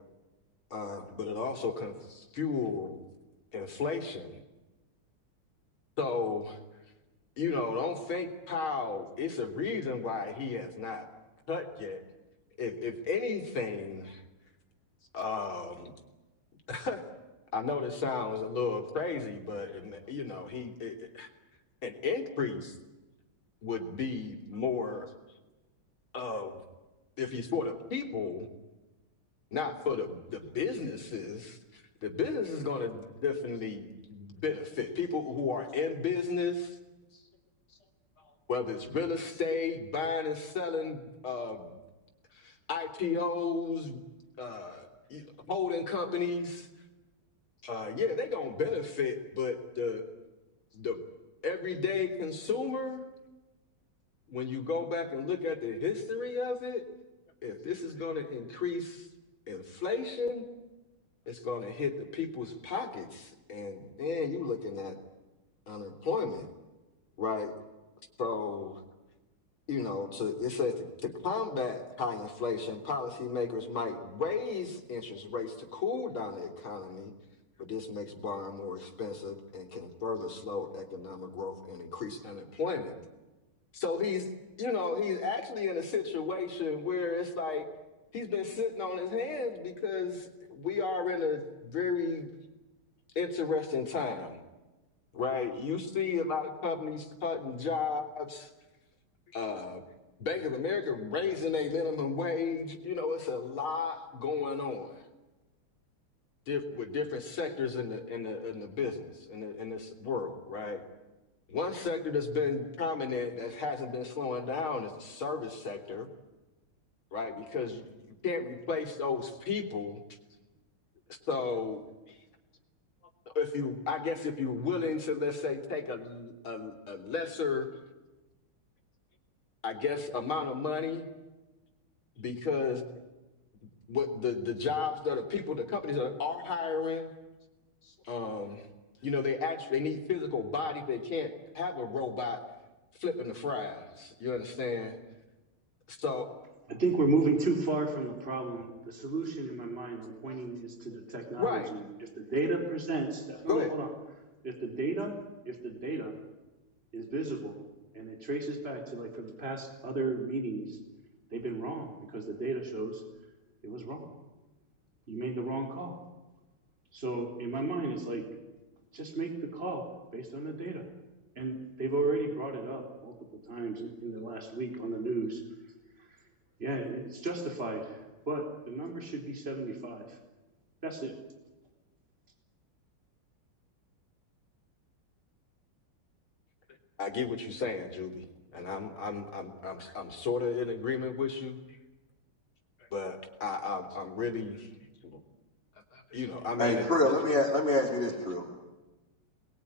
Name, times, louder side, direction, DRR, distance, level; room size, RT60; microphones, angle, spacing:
voice 1, 0.7-3.0 3.5-4.4 6.0-6.6 7.4-11.1 11.5-12.0 12.6-14.2 15.1-16.0 16.7-17.0 17.5-21.3 21.8-22.8 23.6-25.1 26.1-26.6 27.2-28.5 29.5-36.8 37.1-37.2 38.2-41.8 42.3-44.0 44.4-46.7 47.6-50.0 50.7-51.0 51.4-53.0 54.3-56.8 57.4-59.1 59.5-60.5 61.3-65.0 65.7-66.5 67.2-67.5 68.2-68.8 69.7-77.1 77.6-83.0 83.7-84.3 84.6-87.6 88.1-92.3 93.2-94.4 95.1-98.5 99.3-99.8 100.2-105.0 106.5-110.8 111.5-116.1 117.1-120.0 121.1-121.8 122.1-122.2 123.4-127.7 129.6-131.1 132.2-132.8 133.9-137.1 137.8-138.7 139.0-142.4 143.0-145.0 145.9-146.3 150.3-150.4 151.4-151.7 153.5-153.7 187.0-188.3 188.5-191.8 192.8-194.7 195.0-195.2 195.9-197.1, left 5 dB, 65° left, 4 dB, 3.9 m, -33 dB
voice 2, 146.7-153.9 154.4-155.2 155.4-156.1 156.9-157.6 157.9-160.8 161.3-163.0 163.6-164.1 165.1-166.0 166.9-168.2 168.9-169.9 170.1-170.8 171.4-173.1 173.4-175.4 176.6-180.2 180.8-181.2, right 3 dB, 25° right, 2 dB, 4.3 m, -34 dB
voice 3, 196.6-198.5, left 2 dB, 25° left, 3 dB, 3.8 m, -27 dB
28.0 x 21.5 x 9.9 m, 1.1 s
omnidirectional pair, 2.4 m